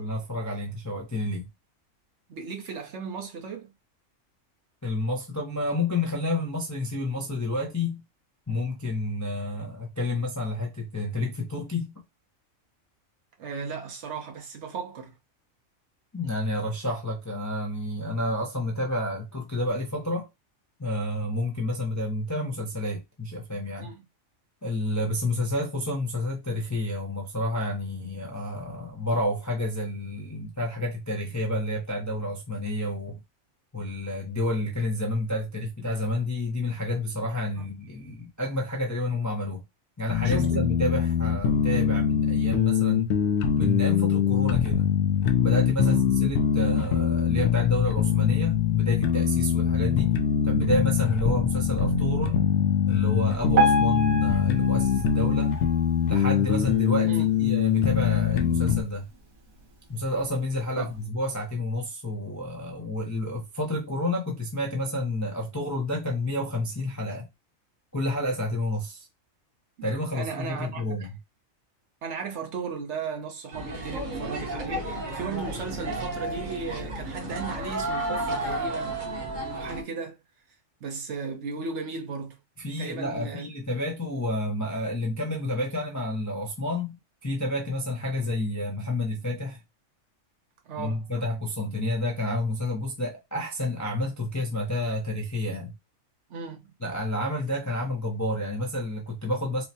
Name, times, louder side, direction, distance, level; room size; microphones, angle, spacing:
voice 1, 0.0-1.5 4.8-8.0 8.5-11.9 16.1-20.3 20.8-23.9 24.6-33.2 33.7-39.6 40.0-43.1 43.6-44.9 45.4-50.1 50.4-52.5 52.9-55.5 56.1-57.1 57.4-59.1 59.9-67.3 67.9-69.1 69.8-71.1 82.6-87.0 87.2-89.6 90.8-95.7 96.8-99.6, left 1 dB, 20° left, 0.5 m, -29 dB
voice 2, 2.3-3.7 13.4-15.1 23.8-24.0 37.6-37.7 40.2-40.7 45.8-46.1 57.1-57.3 60.7-60.9 69.8-71.1 72.0-79.0 79.5-80.2 80.8-82.4 82.8-83.5 90.6-91.0 96.3-96.7, right 5 dB, 60° right, 1.2 m, -36 dB
sound 1, 40.1-58.8, left 8 dB, 65° left, 0.8 m, -23 dB
Piano, 53.5-56.7 57.2-57.3 57.6-57.7 58.4-58.5 59.1-59.2, equal, 80° right, 1.6 m, -28 dB
sound 2, 73.5-79.8, right 1 dB, 40° right, 1.1 m, -32 dB
4.6 x 2.1 x 2.7 m
omnidirectional pair, 1.4 m